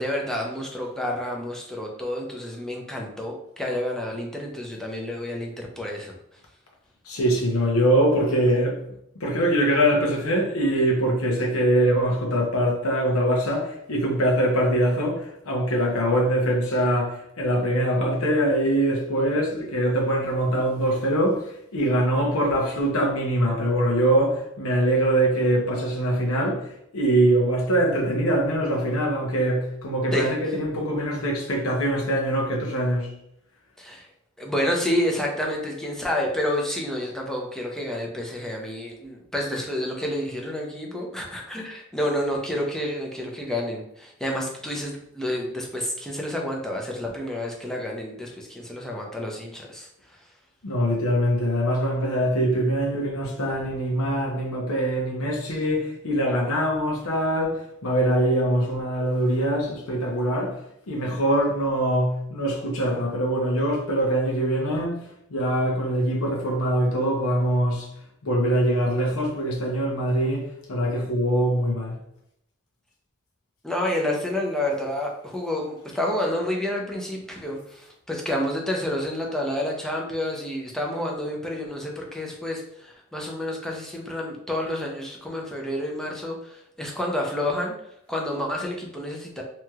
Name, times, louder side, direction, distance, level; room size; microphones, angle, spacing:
voice 1, 0.0-6.1 30.1-30.3 33.8-34.1 34.4-49.9 73.6-87.7 88.1-89.4, left 1 dB, ahead, 0.5 m, -29 dB
voice 2, 7.1-8.8 9.2-26.7 26.9-33.1 50.6-60.6 60.9-64.9 65.3-67.9 68.2-72.0, right 1 dB, 80° left, 0.8 m, -23 dB
3.1 x 2.8 x 2.3 m
head